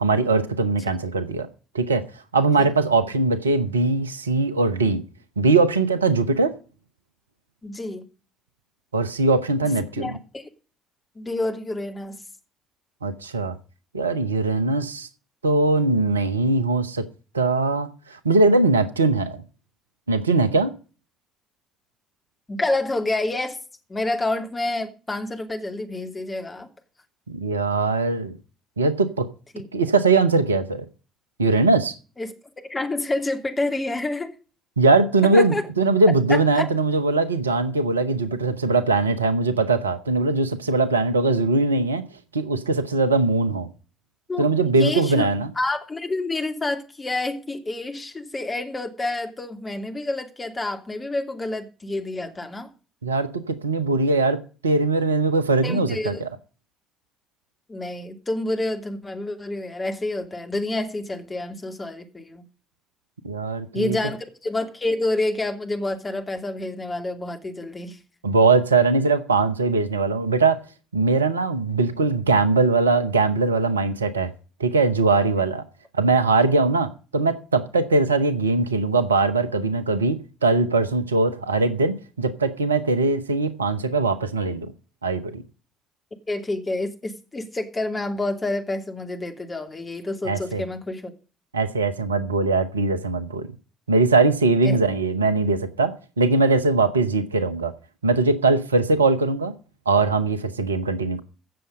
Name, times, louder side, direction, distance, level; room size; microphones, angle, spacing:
voice 1, 0.0-1.5 1.7-2.0 2.3-5.0 5.4-6.5 8.9-10.1 13.0-13.5 13.9-15.1 15.4-17.1 17.3-19.4 20.1-20.7 27.3-28.4 28.8-29.3 29.7-30.8 31.4-31.9 34.8-42.0 42.3-43.7 44.4-45.5 53.0-54.4 54.6-56.3 63.2-64.0 68.2-70.6 70.9-74.3 74.6-75.6 75.9-84.7 85.0-85.4 90.2-90.6 91.5-93.5 93.9-97.7 98.0-99.5 99.9-101.2, right 3 dB, 90° right, 0.9 m, -21 dB
voice 2, 7.6-8.1 10.0-10.5 11.1-12.2 22.5-23.6 23.9-26.7 29.5-29.7 32.2-32.3 32.7-34.4 35.2-35.6 36.3-36.7 44.3-45.3 45.6-52.7 55.6-56.2 57.7-62.5 63.7-64.2 64.4-68.0 86.3-91.1 94.6-94.8, left 2 dB, 25° left, 2.8 m, -28 dB
15.5 x 7.0 x 5.2 m
figure-of-eight pair, 50°, 0 cm